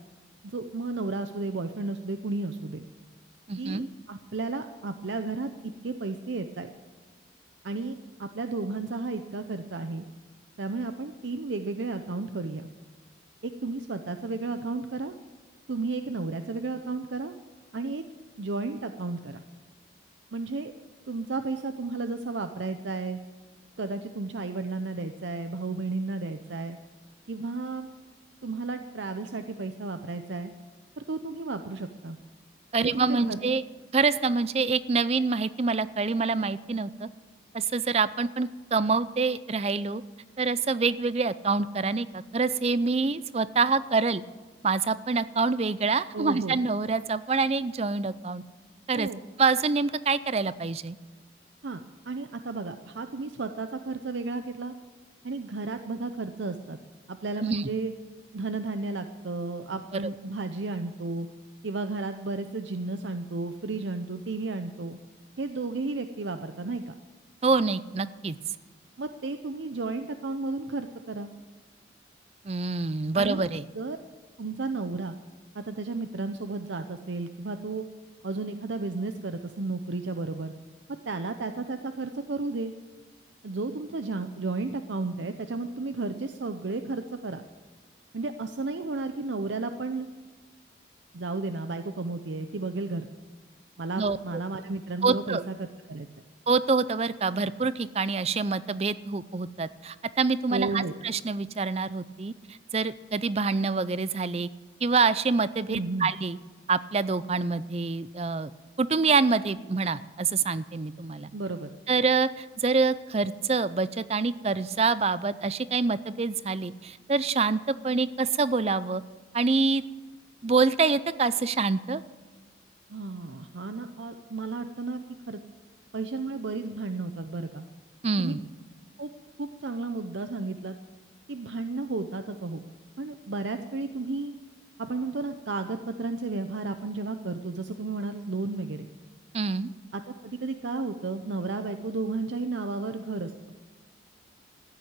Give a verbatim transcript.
जो मग नवरा असू दे, बॉयफ्रेंड असू दे, कुणीही असू दे, की हं. आपल्याला आपल्या घरात इतके पैसे येतायत आणि आपल्या दोघांचा हा इतका खर्च आहे. त्यामुळे आपण तीन वेगवेगळे अकाउंट करूया. एक तुम्ही स्वतःचं वेगळं अकाउंट करा, तुम्ही एक नवऱ्याचं वेगळं अकाउंट करा आणि एक जॉइंट अकाउंट करा. म्हणजे तुमचा पैसा तुम्हाला जसा वापरायचा आहे, कदाचित तुमच्या आई-वडिलांना द्यायचा आहे, भाऊ-बहिणींना द्यायचा आहे किंवा तुम्हाला ट्रॅव्हलसाठी पैसा वापरायचा आहे, तर तो तुम्ही वापरू शकता. अरे वाह! तुमच्या घर म्हणजे खरंच ना, म्हणजे एक नवीन माहिती मला कळली. मला माहिती नव्हतं. असं जर आपण पण कमवते राहिलो, तर असं वेगवेगळे अकाउंट करा, नाही का. खरंच हे मी स्वतः करेल. माझा पण अकाउंट वेगळा, हो, हो. माझ्या नवऱ्याचा पण आणि एक जॉइंट अकाउंट. हो. खरंच. मग अजून नेमकं काय करायला पाहिजे? हां. आणि आता बघा, हा तुम्ही स्वतःचा खर्च वेगळा घेतला आणि घरात बघा खर्च असतात. आपल्याला हं. म्हणजे धनधान्य लागतं, आपण बरोबर. भाजी आणतो किंवा घरात बरेचसे जिन्नस आणतो, फ्रिज आणतो, टीव्ही आणतो. हे दोघेही व्यक्ती वापरतात, नाही का? हो, नाही. नक्कीच. मग ते तुम्ही जॉइंट अकाउंटमधून खर्च करा. हं. आणि बरोबर आहे. जर तुमचा नवरा आता त्याच्या मित्रांसोबत जात असेल किंवा तो अजून एखादा बिझनेस करत असेल नोकरीच्या बरोबर, मग त्याला त्याचा त्याचा खर्च करू दे. जो तुमचा जा जॉइंट अकाउंट आहे त्याच्यामध्ये तुम्ही घरचे सगळे खर्च करा. म्हणजे असं नाही होणार की नवऱ्याला पण जाऊ दे ना, बायको कमवतीये, ती बघेल घर. मला हो, हो. मला माझ्या मित्रांबरोबर होतं. पैसा खर्च करायचा आहे. होतं, होतं बरं का. भरपूर ठिकाणी असे मतभेद हो होतात. आता मी हो, तुम्हाला हाच हो. प्रश्न विचारणार होती. जर कधी भांडणं वगैरे झाले किंवा असे मतभेद हं, हं. आले आपल्या दोघांमध्ये अ, कुटुंबियांमध्ये म्हणा, असं सांगते मी तुम्हाला. बरोबर. तर अ, जर खर्च, बचत आणि कर्जाबाबत असे काही मतभेद झाले, तर शांतपणे कसं बोलावं आणि बोलता येतं का असं शांत? हां, हां ना, अ, मला वाटतं ना, की खरंच पैशांमुळे बरीच भांडणं होतात बरं का. तुम्ही हं. खूप खूप चांगला मुद्दा सांगितलात, की भांडणं होतातच हो. पण बऱ्याच वेळी तुम्ही आपण म्हणतो ना, कागदपत्रांचे व्यवहार आपण जेव्हा करतो, जसं तुम्ही म्हणालात लोन वगैरे. हं. आता कधी-कधी काय होतं, नवरा-बायको दोघांच्याही नावावर घर असतं.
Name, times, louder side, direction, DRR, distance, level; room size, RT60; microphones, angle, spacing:
voice 1, 0.4-2.8 3.6-3.8 4.1-6.7 7.6-10.0 10.6-12.7 13.4-15.1 15.7-17.3 17.7-18.0 18.4-19.4 20.3-20.7 21.1-23.2 23.8-26.8 27.3-27.9 28.4-30.5 31.1-32.2 32.8-33.4 46.1-46.6 48.9-49.2 51.6-54.7 55.2-56.8 57.1-57.9 58.3-61.3 61.6-65.0 65.4-67.0 69.0-71.3 73.1-73.5 73.7-74.0 74.4-75.2 75.5-77.8 78.2-80.5 81.1-82.7 83.4-87.4 88.1-90.1 91.1-93.1 93.8-96.1 100.5-100.9 105.7-106.1 111.3-111.7 122.9-125.0 125.3-125.4 125.9-127.6 128.2-128.4 129.0-129.1 129.4-130.8 131.3-132.6 133.0-134.3 134.8-138.9 139.9-143.3, right 3 dB, 80° right, 8 dB, 0.7 m, -33 dB
voice 2, 3.5-3.9 32.7-33.6 33.9-37.1 37.5-40.0 40.4-44.2 44.6-48.4 48.9-49.1 49.4-51.0 57.4-57.7 59.9-60.1 67.4-68.4 72.5-73.7 93.9-94.2 95.0-95.4 96.5-104.5 104.8-106.4 106.7-108.5 108.8-111.3 111.9-119.0 119.3-119.8 120.4-122.0 128.0-128.4 139.3-139.7, right 4 dB, 35° right, 16 dB, 0.5 m, -26 dB
14.0 x 9.4 x 8.9 m, 1.4 s
head